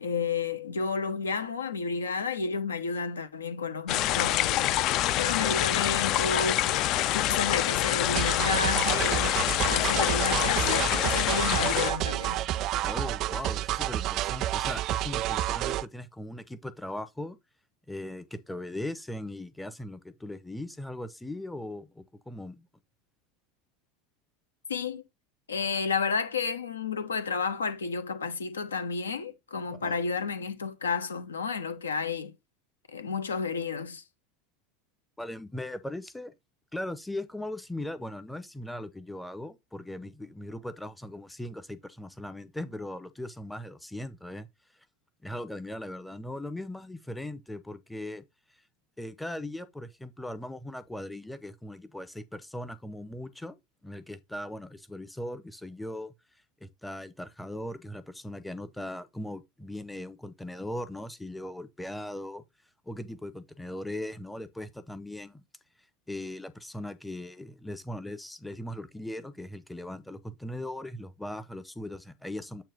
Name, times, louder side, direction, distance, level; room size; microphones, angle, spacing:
voice 1, 0.0-4.8 5.2-6.8 7.1-9.3 9.6-12.5 24.7-25.0 25.5-32.3 32.9-34.0, left 5 dB, 80° left, 1.1 m, -31 dB
sound 1, 3.9-11.9, left 13 dB, 45° left, 0.4 m, -26 dB
sound 2, 8.1-15.8, right 14 dB, 45° right, 0.4 m, -30 dB
voice 2, 12.8-17.4 17.9-22.7 29.7-30.0 35.2-36.3 36.7-44.5 44.7-44.8 45.2-48.2 48.5-48.6 49.0-56.1 56.6-62.4 62.9-65.4 66.1-72.6, left 1 dB, 5° left, 0.8 m, -39 dB
8.7 x 2.9 x 5.1 m
figure-of-eight pair, 80°, 0 cm